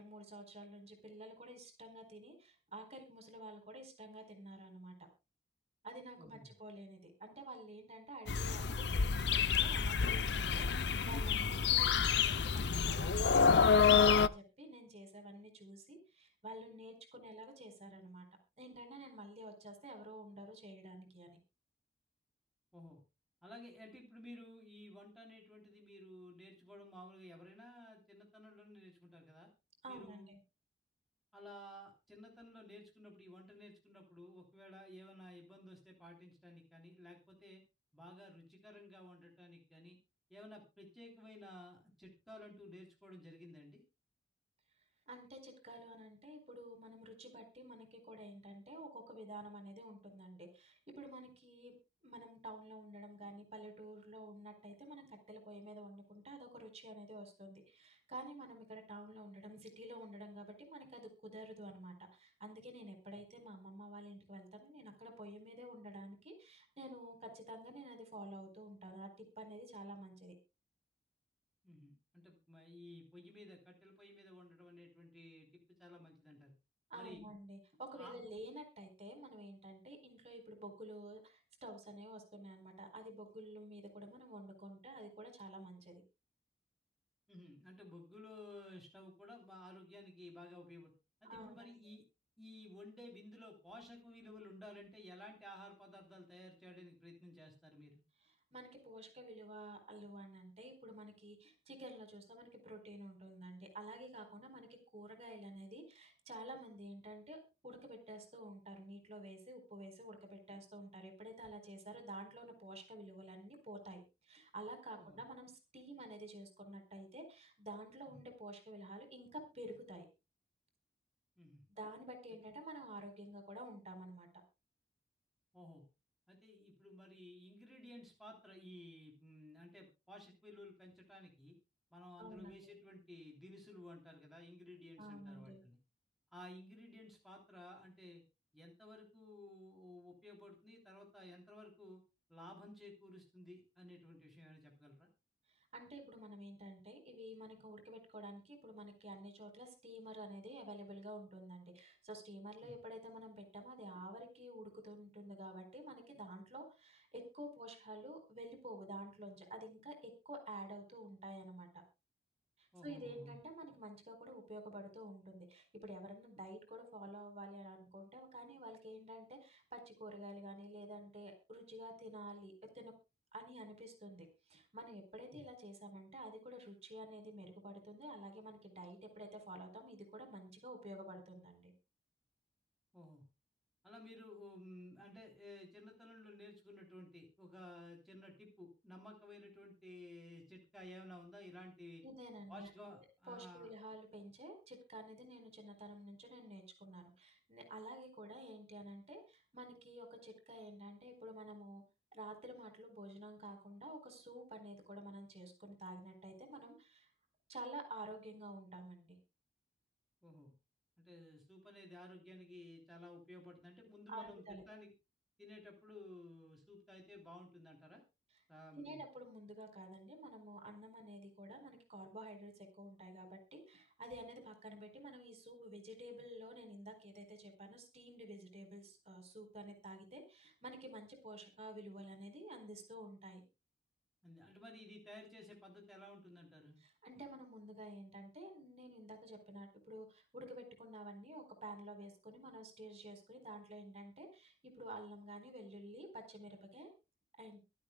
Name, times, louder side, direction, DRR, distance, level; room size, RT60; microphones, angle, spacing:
voice 1, 0.0-5.1 5.8-18.2 18.6-21.4 29.8-30.4 45.1-51.7 52.0-70.3 76.9-86.0 91.2-91.7 98.2-104.7 104.9-120.1 121.7-124.3 132.2-132.5 135.0-135.6 145.5-161.8 162.6-172.9 173.3-181.7 192.0-192.7 193.0-201.8 202.1-207.1 207.5-209.2 214.1-214.6 218.7-233.4 236.8-246.9 247.4-247.6, right 1 dB, 35° right, 5 dB, 4.4 m, -51 dB
voice 2, 6.2-6.5 22.7-23.0 23.4-29.5 29.9-30.3 31.3-37.6 37.9-40.0 40.3-43.8 71.6-75.5 75.8-76.5 76.9-77.2 77.9-78.1 87.3-90.9 91.2-92.0 92.4-98.0 115.0-115.2 118.1-118.2 121.4-121.6 125.5-125.9 126.3-131.6 131.9-135.8 136.3-138.2 138.5-142.0 142.3-145.1 152.6-152.7 162.7-163.3 175.3-175.4 182.9-183.2 183.8-192.0 192.5-193.7 210.2-210.5 211.0-214.9 215.4-218.0 218.5-219.0 234.2-236.8, left 1 dB, ahead, -1 dB, 3.3 m, -56 dB
sound 1, 8.3-14.3, left 6 dB, 75° left, 0.6 m, -29 dB
25.0 x 8.6 x 2.3 m, 0.28 s
head